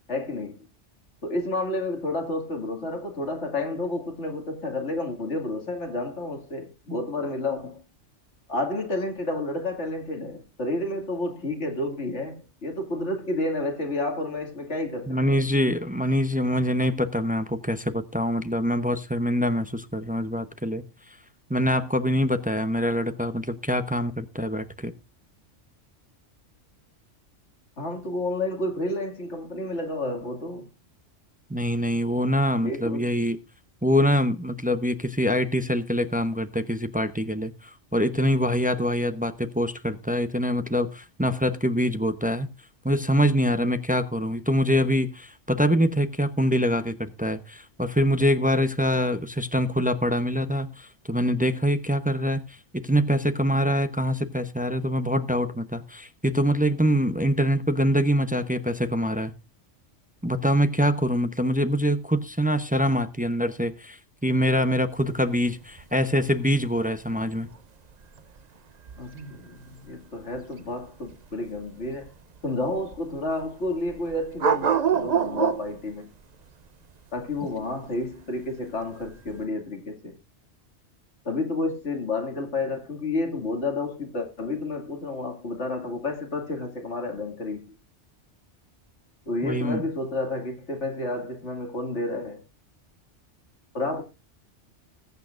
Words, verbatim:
है कि नहीं? तो इस मामले में भी थोड़ा सा उस पर भरोसा रखो, थोड़ा सा टाइम दो, वो कुछ ना कुछ अच्छा कर लेगा, मुझे भरोसा है, मैं जानता हूँ उससे, बहुत बार मिला हूँ। आदमी टैलेंटेड है, वो लड़का टैलेंटेड है, शरीर में तो वो ठीक है जो भी है, ये तो कुदरत की देन है। वैसे भी आप और मैं इसमें क्या ही कर सकते मनीष हैं। जी, मनीष जी मुझे नहीं पता मैं आपको कैसे बताऊं, मतलब मैं बहुत शर्मिंदा महसूस कर रहा हूँ इस बात के लिए। मैंने आपको अभी नहीं बताया मेरा लड़का मतलब क्या काम करता है बैठ के। हम तो वो ऑनलाइन कोई फ्रीलांसिंग कंपनी में लगा हुआ है वो तो। नहीं नहीं, वो ना एक मतलब यही, वो ना मतलब ये किसी आईटी सेल के लिए काम करता है, किसी पार्टी के लिए। और इतनी वाहियात वाहियात बातें पोस्ट करता है, इतने मतलब नफरत के बीज बोता है। मुझे समझ नहीं आ रहा मैं क्या करूँ, ये तो मुझे अभी पता भी नहीं था क्या कुंडी लगा के करता है। और फिर मुझे एक बार इसका सिस्टम खुला पड़ा मिला था, तो मैंने देखा ये क्या कर रहा है, इतने पैसे कमा रहा है, कहाँ से पैसे आ रहे हैं, तो मैं बहुत डाउट में था। ये तो मतलब एकदम इंटरनेट पे गंदगी मचा के पैसे कमा रहा है। बताओ मैं क्या करूं, मतलब मुझे मुझे खुद से ना शर्म आती है अंदर से कि मेरा मेरा खुद का बीज ऐसे ऐसे बीज बो रहा है समाज में। अरे, ये तो है, तो बात तो बड़ी गंभीर है। समझाओ उसको थोड़ा, उसको लिए कोई अच्छी जॉब आईटी में, ताकि वो वहां सही तरीके से काम कर सके, बढ़िया तरीके से, तभी तो वो इससे बाहर निकल पाएगा। क्योंकि ये तो बहुत ज्यादा उसकी, तभी तो मैं पूछ रहा हूँ, आपको बता रहा था, वो पैसे तो अच्छे खासे कमा रहा है बैंकर ही। तो ये वही तो मैं भी सोच रहा था कि इतने पैसे आज के समय में कौन दे रहा है। और आप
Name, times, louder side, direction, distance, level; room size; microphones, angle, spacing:
voice 1, 0.1-0.6 1.2-7.8 8.5-15.4 27.8-30.7 32.6-33.1 69.0-72.1 72.4-76.1 77.1-80.2 81.2-87.6 89.3-92.4 93.7-94.0, left 2 dB, 70° left, 2.8 m, -30 dB
voice 2, 15.1-20.8 21.5-24.9 31.5-33.4 33.8-42.5 42.8-52.4 52.7-59.3 60.2-67.5 89.4-89.8, equal, 10° right, 0.6 m, -24 dB
sound 1, 64.9-79.4, right 7 dB, 40° right, 0.7 m, -30 dB
21.0 x 8.4 x 2.5 m
omnidirectional pair, 1.2 m